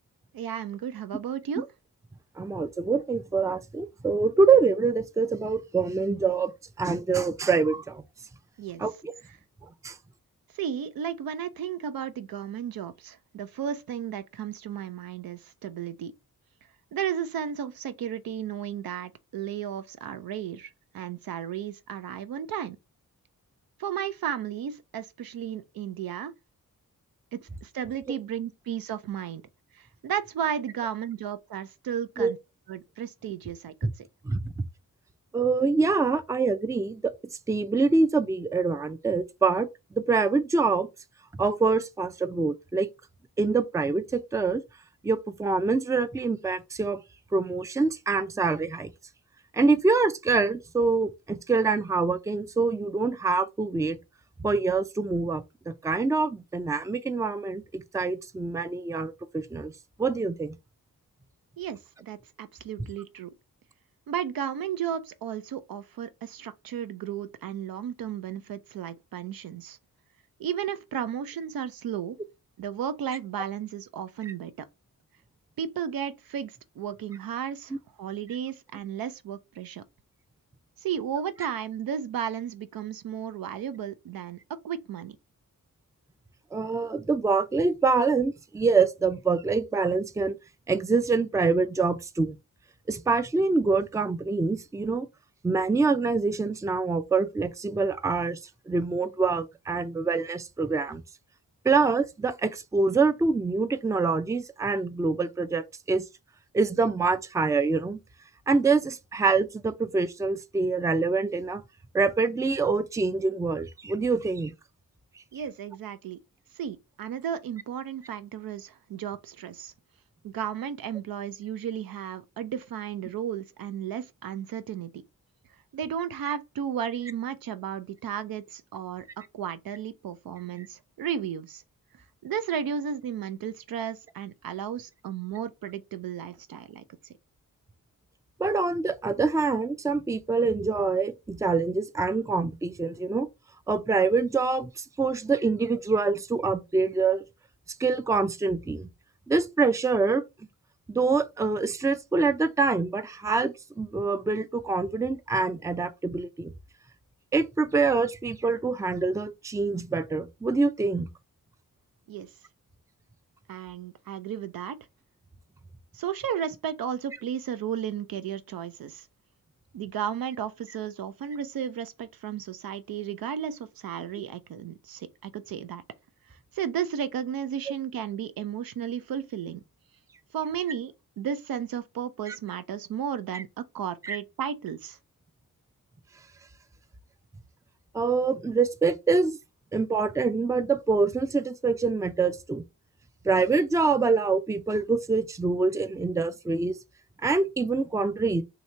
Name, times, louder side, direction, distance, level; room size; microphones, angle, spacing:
voice 1, 0.3-1.7 8.6-8.8 10.5-16.1 16.9-22.8 23.8-26.3 27.3-29.4 29.8-32.4 32.7-34.1 61.6-63.3 64.1-69.8 70.4-72.2 72.6-74.7 75.6-79.8 80.8-85.2 115.3-116.2 116.6-119.7 120.2-125.0 125.7-131.6 132.2-136.8 162.1-162.3 163.5-164.9 165.9-169.1 169.7-175.8 176.5-179.6 180.3-185.0, right 9 dB, 75° right, 0.6 m, -34 dB
voice 2, 2.4-6.5 6.8-8.0 8.8-9.1 9.8-10.0 32.2-32.3 34.2-34.5 35.3-37.1 37.5-39.7 39.9-40.9 41.3-42.9 43.4-44.6 45.0-47.0 47.3-48.9 49.5-54.0 54.4-59.7 60.0-60.6 86.5-90.4 90.7-92.4 92.9-95.1 95.4-98.4 98.7-101.0 101.6-106.0 106.5-108.0 108.5-111.6 111.9-114.5 138.4-143.3 143.7-147.2 147.8-148.9 149.3-150.2 150.9-156.5 157.3-161.1 182.3-182.4 183.3-183.4 184.0-184.2 187.9-189.4 189.7-192.6 193.2-196.7 197.2-198.4, right 4 dB, 10° right, 0.4 m, -25 dB
2.9 x 2.8 x 4.4 m
cardioid pair, 65°, 36 cm